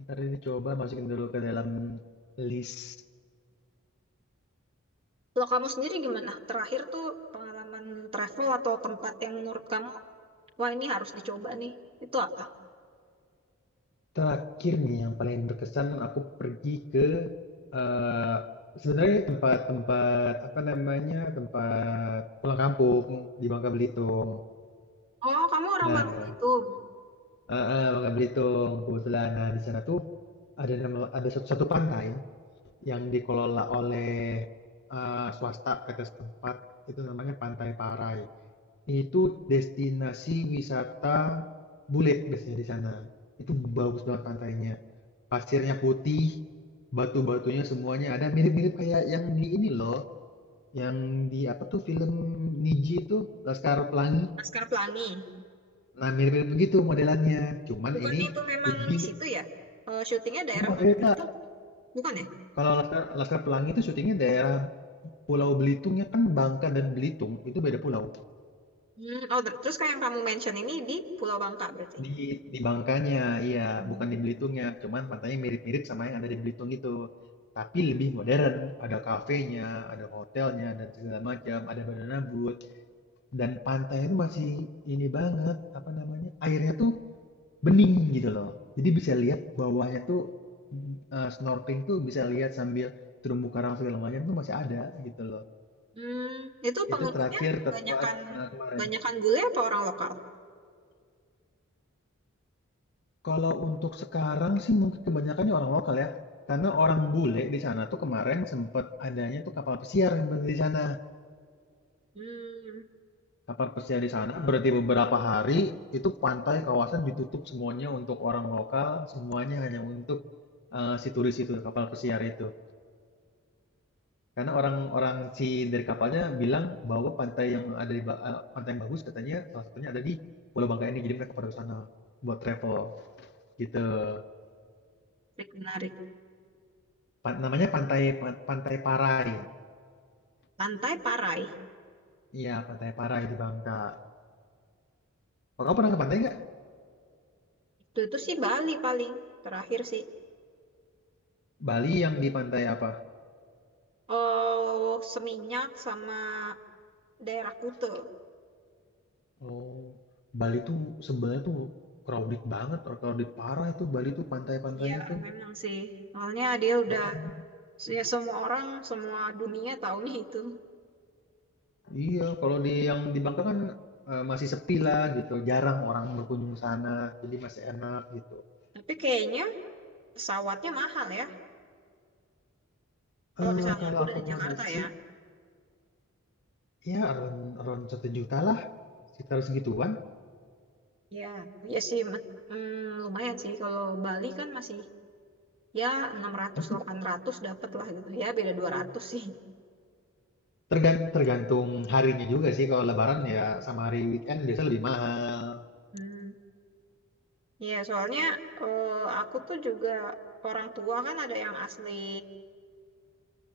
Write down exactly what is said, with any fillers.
Ntar ini coba masukin dulu ke dalam list. Kalau kamu sendiri gimana? Terakhir tuh pengalaman travel atau tempat yang menurut kamu, wah ini harus dicoba nih, itu apa? Terakhir nih yang paling berkesan aku pergi ke uh, sebenarnya tempat-tempat apa namanya tempat pulang kampung di Bangka Belitung. Oh, kamu orang Nah, Bangka itu. uh, uh, Bangka Belitung kebetulan. Nah di sana tuh ada nama ada satu, satu pantai yang dikelola oleh uh, swasta P T setempat itu namanya Pantai Parai. Itu destinasi wisata bule biasanya di sana. Itu bagus banget pantainya. Pasirnya putih, batu-batunya semuanya ada mirip-mirip kayak yang di ini loh, yang di apa tuh film Niji itu Laskar Pelangi. Laskar Pelangi. Nah mirip-mirip begitu modelannya. Cuman Bukan ini itu memang di lebih situ ya? Eh, syutingnya daerah oh, mana beda. itu? Bukan ya? Kalau Laskar, Laskar Pelangi itu syutingnya daerah Pulau Belitungnya kan Bangka dan Belitung itu beda pulau. Hmm, oh, ter- terus kayak yang kamu mention ini di Pulau Bangka berarti. Di di Bangkanya, iya, bukan di Belitungnya. Cuman pantainya mirip-mirip sama yang ada di Belitung itu. Tapi lebih modern. Ada kafenya, ada hotelnya, dan segala macam. Ada banana boat. Dan pantai itu masih ini banget, apa namanya? Airnya tuh bening gitu loh. Jadi bisa lihat bawahnya tuh uh, snorkeling tuh bisa lihat sambil terumbu karang segala macam tuh masih ada gitu loh. Hmm, itu Itu pengunjungnya terakhir tepat kebanyakan uh, kemarin. banyakan bule apa orang lokal? Kalau untuk sekarang sih mungkin kebanyakannya orang lokal ya. Karena orang bule di sana tuh kemarin sempet adanya tuh kapal pesiar yang berada di sana. Hmm, Kapal pesiar di sana berarti beberapa hari itu pantai kawasan ditutup semuanya untuk orang lokal, semuanya hanya untuk uh, si turis itu kapal pesiar itu. Karena orang-orang si dari kapalnya bilang bahwa pantai yang ada di ba- uh, pantai yang bagus katanya salah satunya ada di Pulau Bangka ini, jadi mereka pada sana buat travel gitu. menarik, menarik. Pa- namanya pantai pan- pantai Parai. Pantai Parai. Iya, pantai Parai di Bangka. Oh, kamu pernah ke pantai nggak? Itu itu sih Bali paling terakhir sih. Bali yang di pantai apa? Oh, Seminyak sama daerah Kuta. Oh, Bali tuh sebenarnya tuh crowded banget, crowded parah itu Bali tuh pantai-pantainya Iya, tuh. memang sih. Soalnya dia udah ya semua orang, semua dunia tahunya itu. Iya, kalau di yang di Bangka kan eh, masih sepi lah gitu, jarang orang berkunjung sana, jadi masih enak gitu. Tapi kayaknya pesawatnya mahal ya. Kalau Eh, misalnya kalau aku dari aku Jakarta ya. sih, ya around, around satu juta lah, sekitar segituan. Ya, ya sih, men- hmm, lumayan sih. Kalau Bali kan masih ya enam ratus Itu delapan ratus dapat lah gitu. Ya beda dua ratus sih. tergan- tergantung harinya juga sih. Kalau Lebaran ya sama hari weekend biasa lebih mahal. Hmm. Ya, soalnya eh, aku tuh juga orang tua kan ada yang asli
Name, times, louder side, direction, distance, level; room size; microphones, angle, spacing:
voice 1, 0.1-2.0 2.4-3.0 14.2-17.3 17.7-18.5 18.8-24.4 25.8-26.3 27.5-30.1 30.6-32.2 32.8-34.5 34.9-36.6 37.0-38.3 38.9-41.5 41.9-43.1 43.5-44.8 45.3-46.4 46.9-50.0 50.7-54.3 56.0-58.3 58.9-59.1 60.5-61.3 62.6-64.7 65.3-68.1 72.0-77.1 77.6-82.6 83.3-87.0 87.6-90.3 90.7-92.9 93.2-95.4 97.1-98.9 103.2-106.2 106.5-111.0 113.5-120.2 120.7-122.5 124.4-130.2 130.6-131.9 132.2-132.9 133.6-134.2 137.2-139.5 142.3-144.0 145.6-146.4 151.6-153.0 159.4-159.9 160.3-161.7 162.1-165.2 166.9-167.3 171.9-173.8 174.1-178.4 183.4-184.9 186.8-188.7 189.3-190.0 196.7-196.8 200.7-205.6, left 3 dB, 50° left, 0.6 m, -28 dB
voice 2, 5.3-10.0 10.6-11.7 12.0-12.5 25.2-26.1 26.4-26.8 54.5-55.2 58.0-59.4 59.9-61.3 61.9-62.3 69.0-72.0 73.8-74.2 77.8-78.0 95.9-98.4 98.8-100.2 112.1-112.9 135.5-135.9 140.6-141.6 147.9-149.2 149.4-150.0 154.1-156.6 157.2-158.1 164.7-167.2 167.8-170.6 178.7-179.6 180.2-181.3 183.4-184.9 191.1-192.2 192.5-194.9 195.7-199.4 203.3-203.6 205.9-206.3 207.6-210.1 210.4-212.2, right 2 dB, 25° right, 1.5 m, -32 dB
28.5 x 27.5 x 7.6 m
head